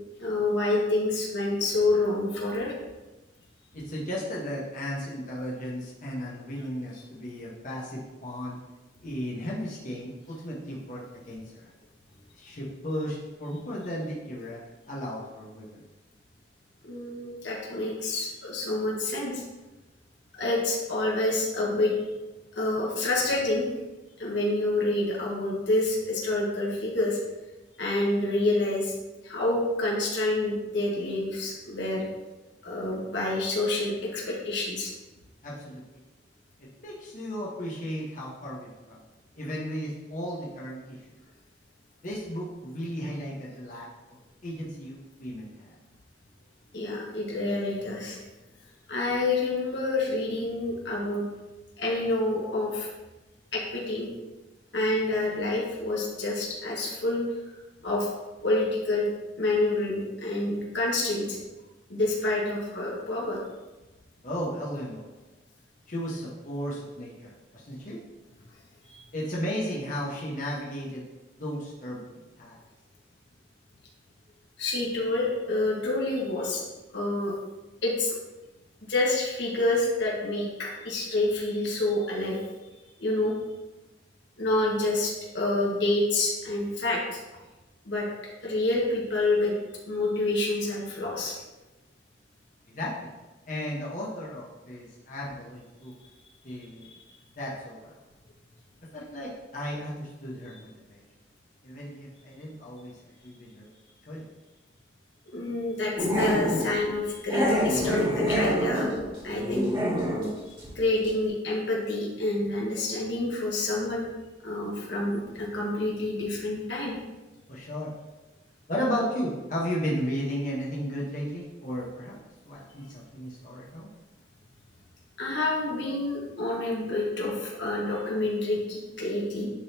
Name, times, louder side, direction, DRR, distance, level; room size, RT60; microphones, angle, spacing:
voice 1, 0.2-2.7 16.8-19.4 20.3-22.0 22.5-23.7 24.2-27.2 27.8-28.9 29.2-32.1 32.6-34.9 46.7-48.2 48.9-51.2 51.8-52.9 53.5-54.1 54.7-57.2 57.8-58.1 58.4-59.1 59.4-61.4 61.9-63.4 68.8-69.0 74.6-76.6 76.9-77.3 77.8-78.1 78.9-82.4 83.0-83.3 84.4-87.2 87.8-88.1 88.4-89.5 89.9-91.4 96.9-97.0 105.3-109.0 109.2-109.7 110.7-114.1 114.4-116.9 125.2-129.5, left 2 dB, 80° left, -3 dB, 1.7 m, -28 dB
voice 2, 3.7-8.6 9.0-11.7 12.4-14.6 14.9-15.8 35.4-36.0 36.6-39.0 39.4-41.1 42.0-43.9 44.4-45.7 64.2-65.1 65.9-68.0 69.1-71.1 71.4-72.6 92.7-93.1 93.5-95.9 96.4-96.9 97.4-97.9 98.9-101.0 101.6-103.0 103.2-103.7 104.1-104.2 117.5-117.9 118.7-122.2 122.5-123.9, equal, 50° left, -6 dB, 1.3 m, -35 dB
Growling, 106.0-106.7 107.3-110.3 110.6-110.7 111.0-111.1, equal, 30° right, 2.3 m, -26 dB
10.0 x 4.0 x 2.9 m, 1.1 s
head